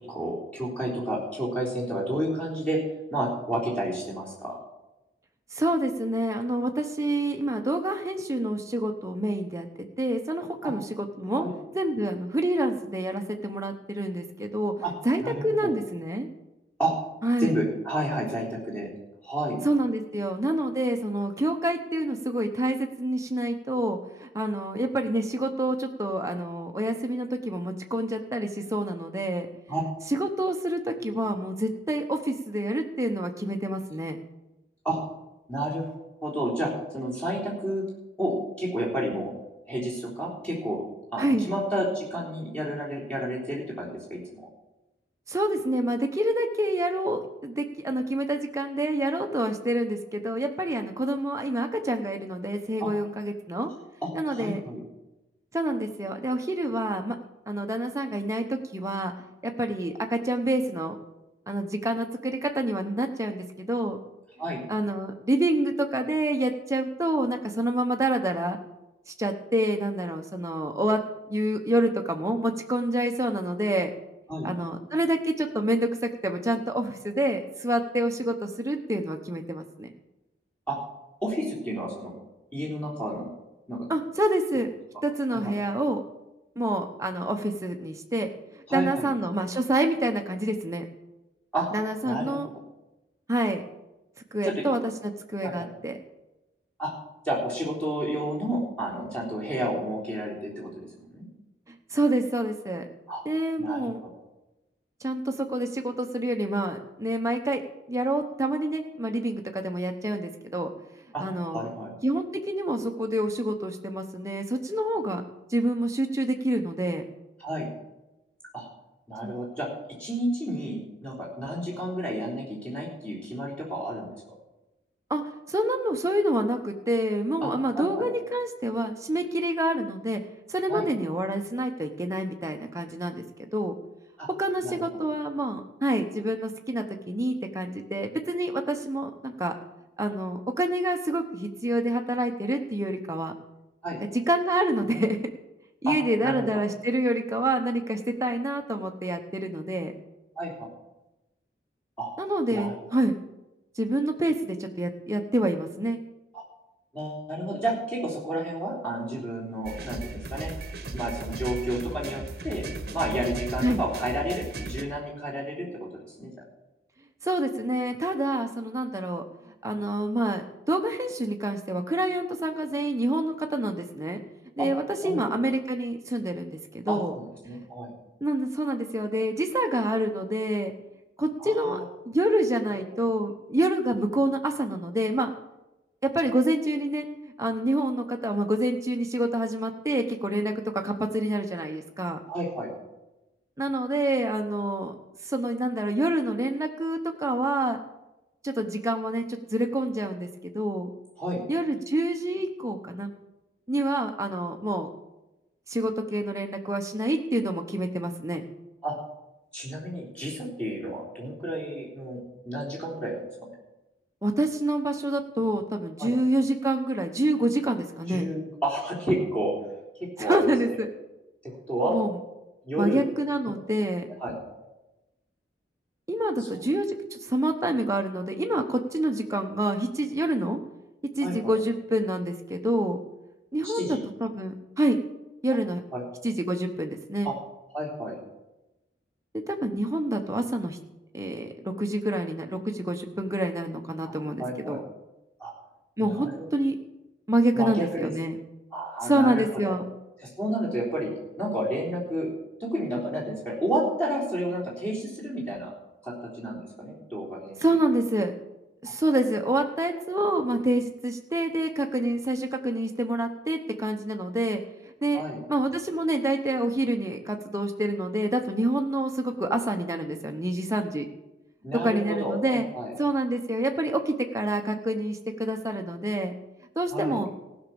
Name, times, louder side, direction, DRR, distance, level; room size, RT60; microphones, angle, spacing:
voice 1, 0.1-2.8 3.1-4.6 10.6-10.7 11.4-11.5 14.8-14.9 15.2-15.7 16.8-16.9 17.4-18.9 19.2-19.6 29.7-29.8 34.8-35.0 35.5-35.9 36.2-37.8 38.2-39.3 39.7-40.8 41.1-44.5 52.8-52.9 54.0-54.8 64.4-64.6 74.3-74.5 80.7-80.8 81.2-82.1 82.5-83.3 83.7-83.9 85.3-85.5 88.7-89.1 91.5-91.7 92.0-92.3 94.4-94.6 95.4-95.5 96.8-96.9 97.2-101.3 103.1-103.2 103.6-104.1 111.1-111.2 111.5-111.9 117.4-117.7 118.5-118.7 119.1-119.7 120.0-124.1 127.4-128.1 130.7-130.9 134.2-134.3 134.6-134.8 143.8-144.0 145.9-146.0 146.2-146.6 150.4-150.7 152.0-152.1 152.5-152.7 156.3-156.4 156.9-160.5 160.9-162.6 162.9-166.4 174.6-174.7 175.0-175.2 176.9-177.9 181.4-181.8 192.3-192.7 201.2-201.4 208.8-208.9 209.5-212.2 212.5-213.5 216.0-216.1 218.1-219.5 220.2-220.5 221.7-222.0 222.6-223.0 224.2-224.3 226.4-226.7 231.2-231.5 233.6-234.0 235.9-236.0 237.2-237.3 237.7-238.2 244.4-244.8 245.4-245.5 246.0-246.5 247.5-248.1 248.7-249.8 250.4-251.1 251.4-252.3 252.6-255.7 256.0-257.6 265.1-265.4 271.6-272.9 276.9-277.2, right 1 dB, 10° left, -5 dB, 3.7 m, -31 dB
voice 2, 5.5-9.7 10.0-11.4 11.7-14.7 15.0-16.3 17.2-17.5 19.6-29.5 30.1-34.2 41.2-41.5 45.3-53.7 54.1-54.6 55.5-57.1 57.5-59.1 59.4-60.9 61.5-64.0 64.7-68.6 69.1-71.0 71.3-73.9 74.4-79.9 83.9-84.7 85.0-86.0 86.6-88.3 88.7-90.8 91.7-92.5 93.3-93.6 94.3-96.0 101.9-102.9 103.2-104.0 105.0-107.6 107.9-110.7 111.2-111.7 112.0-115.2 115.5-117.0 119.2-119.3 125.1-130.2 130.5-133.2 133.5-133.7 134.4-139.6 140.0-143.3 144.0-145.3 145.8-149.9 152.2-153.2 153.8-156.0 163.6-163.8 167.2-169.2 169.6-174.2 174.6-177.1 178.2-180.7 181.2-181.8 182.1-185.3 186.0-192.2 193.6-194.9 195.2-197.8 198.4-200.3 200.5-200.9 201.5-203.1 203.7-204.9 205.7-208.4 214.2-218.3 220.2-220.9 221.9-222.2 222.8-224.1 226.1-230.6 231.2-233.0 233.5-235.0 235.4-235.8 236.2-237.3 239.5-240.8 241.1-244.8 246.0-246.8 247.3-248.4 249.0-249.8 257.6-258.3 258.8-264.6 265.0-265.2 265.5-271.1 271.8-272.7 273.0-276.3 276.8-277.3, right 1 dB, 20° right, 4 dB, 0.9 m, -27 dB
sound 1, 159.6-164.8, right 2 dB, 60° right, 1.0 m, -36 dB
15.5 x 6.1 x 7.0 m, 0.98 s
head